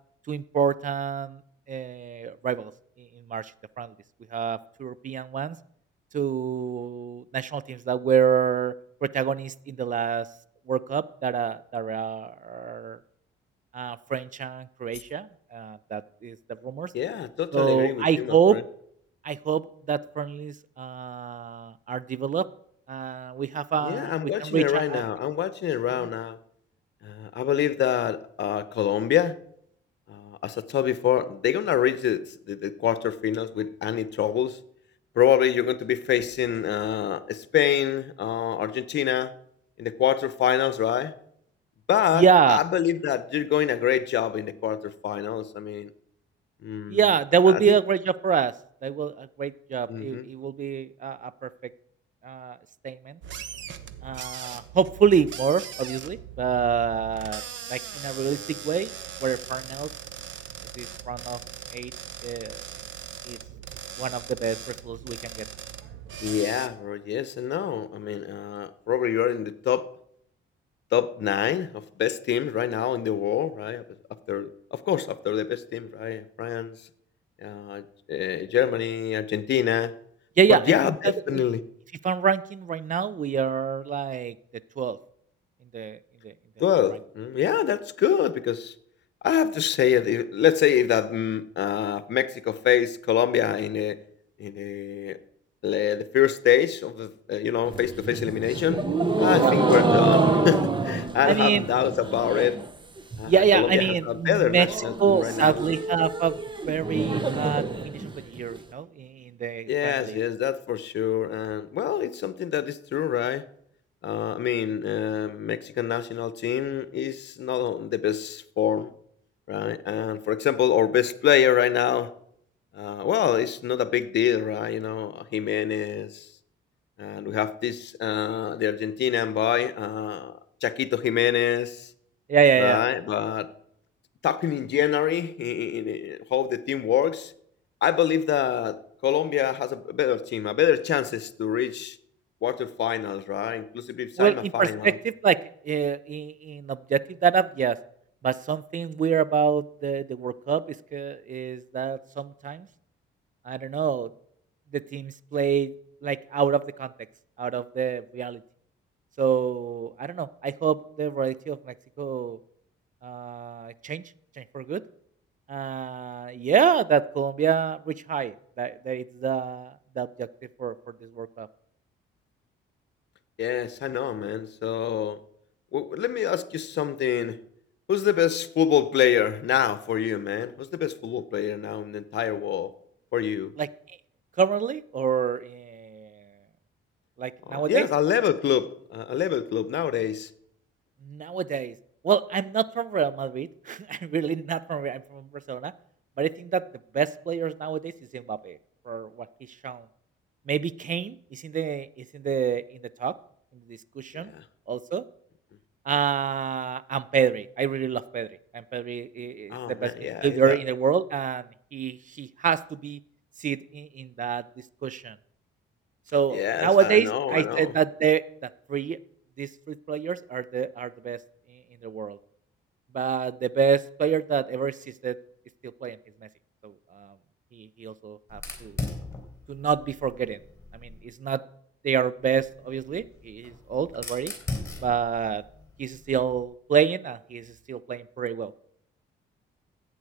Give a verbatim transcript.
two important uh, rivals in, in March the friendlies. We have two European ones, two national teams that were protagonists in the last World Cup that are, that are uh, French and Croatia. Uh, that is the rumors. Yeah, totally agree So with I you, my friend. hope I hope that friendlies uh, are developed. Uh, we have Yeah, a I'm we can watching it reach a, right now. I'm watching it right now. Uh, I believe that uh, Colombia, uh, as I told before, they're gonna reach the, the, the quarterfinals with any troubles. Probably you're going to be facing uh, Spain, uh, Argentina in the quarterfinals, right? But I yeah. believe that you're doing a great job in the quarterfinals. I mean, mm, Yeah, that would I be a think. great job for us. That will a great job. It, it Mhm. will be a, a perfect uh, statement. Uh, hopefully more, obviously, but like in a realistic way, where finals, this round of eight, uh, is one of the best results we can get. Yeah, bro. Yes and no. I mean, uh, probably you're in the top top nine of best teams right now in the world, right? After, of course, after the best team, right? France, uh, uh, Germany, Argentina. Yeah, yeah. But I- yeah, In fact, in, definitely. in FIFA ranking right now, we are like the twelfth in the in the in the Well, ranking. mm, yeah, that's good because I have to say it. If, let's say that mm, uh, Mexico faced Colombia in the in the le- the first stage of the uh, you know face to face elimination. I think we're done. I I don't have mean, doubts about it. yeah, Uh, yeah. I Colombia has a mean, better national team Mexico right now. sadly have a very bad finish of the year. You know, in, in the Yes, friendly. yes, that's for sure. And well, it's something that is true, right? Uh, I mean, uh, Mexican national team is not on the best form, right? And for example, our best player right now, uh, well, it's not a big deal, right? You know, Jimenez, and we have this uh, the Argentinian boy, uh, Chaquito Jimenez, Yeah, yeah, yeah. right? But talking in January, in, in, in how the team works, I believe that Colombia has a better team, a better chances to reach quarterfinals, right? Inclusive Well, in semifinals. perspective, like uh, in, in objective data, yes. But something weird about the, the World Cup is ca- is that sometimes I don't know the teams play like out of the context, out of the reality. So I don't know. I hope the reality of Mexico uh, change change for good. Uh, yeah, that Colombia reach high. That that it's the the objective for for this World Cup. Yes, I know, man. So w- let me ask you something. Who's the best football player now for you, man? Who's the best football player now in the entire world for you? Like i- currently or in, like Uh, yes, nowadays. a level club, a a level club nowadays. Nowadays, well, I'm not from Real Madrid. I'm really not from Real. I'm from Barcelona. But I think that the best players nowadays is Mbappe for what he's shown. Maybe Kane is in the is in the in the talk in the discussion Yeah. also. Uh, and Pedri, I really love Pedri, and Pedri i- is Oh the best man, yeah, midfielder in the that. world, and he he has to be sit in, in that discussion. So Yes, I nowadays, know, I I said know. that the that three these three players are the are the best in, in the world. But the best player that ever existed is still playing is Messi. So um, he he also have to to not be forgotten. I mean, it's not their best. Obviously, he is old already, but he's still playing and he's still playing pretty well.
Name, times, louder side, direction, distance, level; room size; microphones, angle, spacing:
voice 1, 0.3-1.4 1.7-2.7 3.3-3.5 3.8-3.9 4.3-5.6 6.1-8.7 9.0-10.3 10.7-13.0 13.7-16.4 16.6-16.9 17.5-18.6 19.2-22.5 22.9-25.0 26.0-26.1 42.1-42.6 46.9-48.5 48.8-51.5 52.2-52.6 52.8-53.2 54.0-57.4 57.7-58.9 59.2-59.9 60.8-61.4 61.7-61.9 62.2-62.6 63.3-63.4 64.0-65.4 80.4-80.9 81.3-81.4 82.0-84.3 84.8-85.0 85.7-86.0 86.2-86.3 99.4-99.6 101.2-101.6 103.2-104.7 105.0-106.4 106.7-110.2 132.3-132.8 144.2-145.4 145.6-147.8 148.2-152.7 153.5-154.1 154.7-155.7 156.0-156.9 157.4-158.4 159.2-162.4 163.0-164.0 164.4-164.8 165.5-170.3 170.6-170.7 171.0-171.5 183.6-183.7 184.4-186.1 187.2-187.9 191.0-191.7 192.0-195.7 196.2-196.6 196.9-198.6 198.9-199.3 199.6-199.8 200.5-202.6 203.0-203.1 203.7-204.3 204.7-205.0 205.9-208.3 208.5-209.9 210.2-211.4 211.7-213.0 213.4-214.4 214.8-215.2 216.1-219.0 219.4-221.2 221.8-222.2 222.9-224.8 225.0-225.2 225.8-226.0 226.6-227.1 227.5-228.8 229.5-230.4 230.8-231.4 231.8-234.3 234.8-235.4 235.8-238.5, right 7 dB, 40° right, 0.5 m, -26 dB
voice 2, 16.9-18.6 23.8-26.4 27.0-29.3 30.1-34.6 35.2-39.3 39.8-41.1 41.9-45.9 46.6-47.1 47.5-47.8 49.9-50.3 66.2-69.8 70.9-73.8 74.3-76.8 77.4-79.9 80.5-81.6 86.6-88.7 89.2-94.0 94.4-95.2 95.6-98.8 99.2-102.6 103.2-105.6 109.7-113.4 114.0-118.9 119.5-122.1 122.7-126.3 127.0-130.3 130.6-131.9 132.6-133.5 134.2-137.3 137.8-142.0 142.4-144.9 173.4-175.2 175.7-177.4 177.9-182.7 183.1-183.5 187.5-190.3 204.1-204.4 209.5-210.6 216.3-217.7, left 10 dB, 60° left, 0.8 m, -25 dB
sound 1, 53.2-66.7, right 9 dB, 70° right, 1.1 m, -39 dB
sound 2, 97.6-102.7 103.0-103.5 103.8-103.9 104.2-104.3 104.6-108.6, right 3 dB, 25° right, 1.1 m, -26 dB
Fire, 228.3-231.1 232.2-236.4, left 2 dB, 15° left, 3.8 m, -39 dB
15.0 x 8.6 x 4.9 m
cardioid pair, 90°, 20 cm